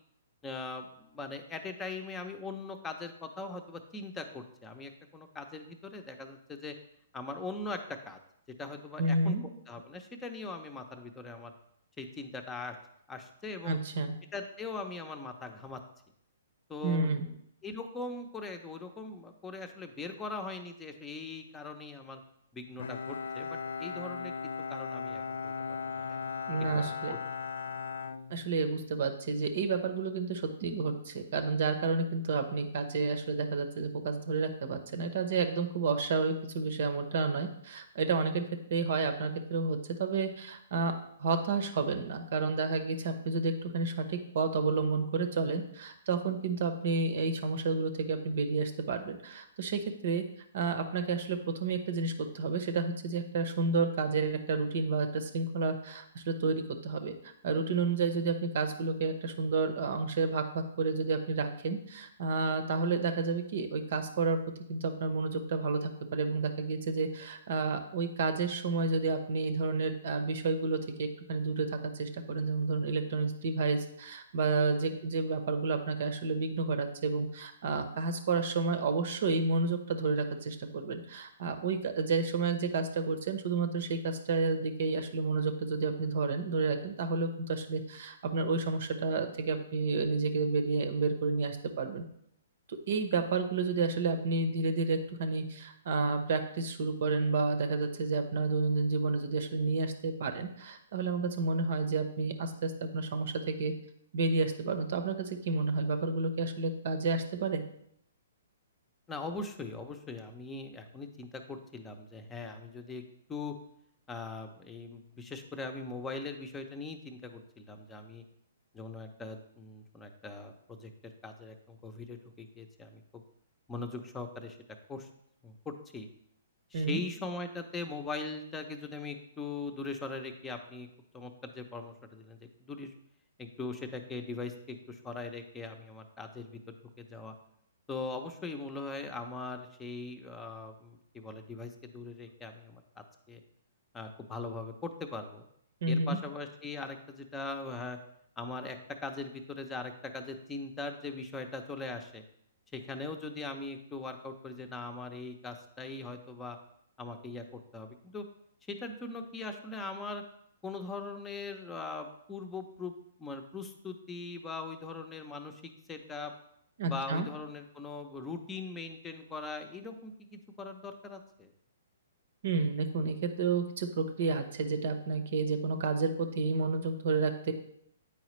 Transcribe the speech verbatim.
আ মানে এট এ টাইম এ আমি অন্য কাজের কথাও হয়তোবা চিন্তা করছি। আমি একটা কোন কাজের ভিতরে দেখা যাচ্ছে যে আমার অন্য একটা কাজ যেটা হয়তোবা এখন হুম। করতে হবে না সেটা নিয়েও আমি মাথার ভিতরে আমার সেই চিন্তাটা আস আসছে এবং আচ্ছা। এটাতেও আমি আমার মাথা ঘামাচ্ছি। তো হুম। এরকম করে ঐরকম করে আসলে বের করা হয়নি যে এই, এই কারণেই আমার বিঘ্নটা ঘটছে। বাট এই ধরনের কিছু কারণ আমি এখন বলতে পারব যে হ্যাঁ, না ঠিকভাবে আসলে ঘটছে। আসলে বুঝতে পারছি যে এই ব্যাপারগুলো কিন্তু সত্যিই ঘটছে। কারণ যার কারণে কিন্তু আপনি কাজে আসলে দেখা যাচ্ছে যে ফোকাস ধরে রাখতে পারছেন না। এটা যে একদম খুব অস্বাভাবিক কিছু বিষয় এমনটাও নয়। এটা অনেকের ক্ষেত্রেই হয়, আপনার ক্ষেত্রেও হচ্ছে। তবে আ হতাশ হবেন না। কারণ দেখা গিয়েছে আপনি যদি একটুখানি সঠিক পথ অবলম্বন করে চলেন, তখন কিন্তু আপনি এই সমস্যাগুলো থেকে আপনি বেরিয়ে আসতে পারবেন। তো সেক্ষেত্রে আ আপনাকে আসলে প্রথম এই একটা জিনিস করতে হবে। সেটা হচ্ছে যে একটা সুন্দর কাজের একটা রুটিন বা একটা শৃঙ্খলা আসলে তৈরি করতে হবে। আ রুটিন অনুযায়ী যদি আপনি কাজগুলোকে একটা সুন্দর আ অংশে ভাগ, ভাগ করে যদি আপনি রাখেন, আ তাহলে দেখা যাবে কি ওই কাজ করার প্রতি কিন্তু আপনার মনোযোগটা ভালো থাকতে পারে এবং দেখা গিয়েছে যে আ ওই কাজের সময় যদি আপনি এই ধরনের আ বিষয়গুলো থেকে একটুখানি দূরে থাকার চেষ্টা করেন, যেমন ধরুন ইলেকট্রনিক্স ডিভাইস বা যে, যে ব্যাপারগুলো আপনাকে আসলে বিঘ্ন ঘটাচ্ছে এবং আ কাজ করার সময় অবশ্যই মনোযোগটা ধরে রাখার চেষ্টা করবেন। আ ওই কা যে সময় যে কাজটা করছেন শুধুমাত্র সেই কাজটার দিকেই আসলে মনোযোগটা যদি আপনি ধরেন, ধরে রাখেন তাহলেও কিন্তু আসলে আপনার ওই সমস্যাটা থেকে আপনি নিজেকে বেরিয়ে বের করে নিয়ে আসতে পারবেন। তো এই ব্যাপারগুলো যদি আসলে আপনি ধীরে, ধীরে একটুখানি আ প্র্যাকটিস শুরু করেন বা দেখা যাচ্ছে যে আপনার দৈনন্দিন জীবনে যদি আসলে নিয়ে আসতে পারেন, তাহলে আমার কাছে মনে হয় যে আপনি আস্তে, আস্তে আপনার সমস্যা থেকে বেরিয়ে আসতে পারবেন। তো আপনার কাছে কি মনে হয় ব্যাপারগুলো কি আসলে কাজে আসতে পারে? না অবশ্যই, অবশ্যই। আমি এখনই চিন্তা করছিলাম যে হ্যাঁ, আমি যদি একটু আ এই বিশেষ করে আমি মোবাইলের বিষয়টা নিয়েই চিন্তা করছিলাম যে আমি যেকোনো একটা উম কোনো একটা প্রজেক্টের কাজের একদম গভীরে ঢুকে গিয়েছি। আমি খুব মনোযোগ সহকারে সেটা করস করছি। হুম, সেই সময়টাতে মোবাইলটাকে যদি আমি একটু দূরে সরায় রেখে আপনি খুব চমৎকার যে পরামর্শটা দিলেন যে একটু দূরে একটু সেটাকে ডিভাইসকে একটু সরায় রেখে আমি আমার কাজের ভিতর ঢুকে যাওয়া। তো অবশ্যই মনে হয় আমার সেই আ কি বলে ডিভাইসকে দূরে রেখে আমি আমার কাজকে আ খুব ভালোভাবে করতে পারবো। হুম, এর হুম, পাশাপাশি আরেকটা যেটা হ্যাঁ, আমার একটা কাজের ভিতরে যে আরেকটা কাজের চিন্তার যে বিষয়টা চলে আসে, সেখানেও যদি আমি একটু ওয়ার্কআউট করি যে না আমার এই কাজটাই হয়তোবা আমাকে ইয়া করতে হবে। কিন্তু সেটার জন্য কি আসলে আমার কোন ধরনের আ পূর্ব প্র মানে প্রস্তুতি বা ওই ধরনের মানসিক সেটআপ বা আচ্ছা। ওই ধরনের কোনো রুটিন মেইনটেইন করা এরকম কি কিছু করার দরকার আছে? হুম, দেখুন এক্ষেত্রেও কিছু প্রক্রিয়া আছে যেটা আপনাকে যেকোনো কাজের প্রতি মনোযোগ ধরে রাখতে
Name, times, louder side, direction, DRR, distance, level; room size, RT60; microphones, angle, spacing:
voice 1, 0.4-6.7 7.1-8.2 8.6-9.4 9.7-11.5 12.0-12.8 13.1-13.8 14.3-15.8 16.7-17.4 17.6-22.2 22.5-24.3 24.7-26.2 26.6-27.2 109.1-113.0 113.3-113.5 114.1-118.2 118.7-120.9 121.2-123.2 123.7-124.6 124.9-125.1 125.4-126.1 126.7-130.9 131.1-132.9 133.4-137.3 137.9-142.8 143.3-143.4 143.9-145.5 145.9-148.0 148.4-148.8 149.0-152.2 152.7-156.6 157.0-158.2 158.7-160.2 160.6-162.9 163.2-166.3 166.8-171.5, left 3 dB, 15° left, 6 dB, 0.7 m, -41 dB
voice 2, 9.0-9.4 13.6-14.1 16.8-17.3 26.5-27.1 28.3-40.9 41.2-50.2 50.5-64.4 64.7-92.0 92.7-103.7 104.1-107.6 126.7-127.0 145.8-146.2 166.8-167.3 172.4-177.5, right 4 dB, 60° right, 8 dB, 0.9 m, -31 dB
Bowed string instrument, 22.8-28.9, left 6 dB, 70° left, 0.3 m, -37 dB
8.5 x 4.8 x 3.2 m, 0.73 s
hypercardioid pair, 135°, 0 cm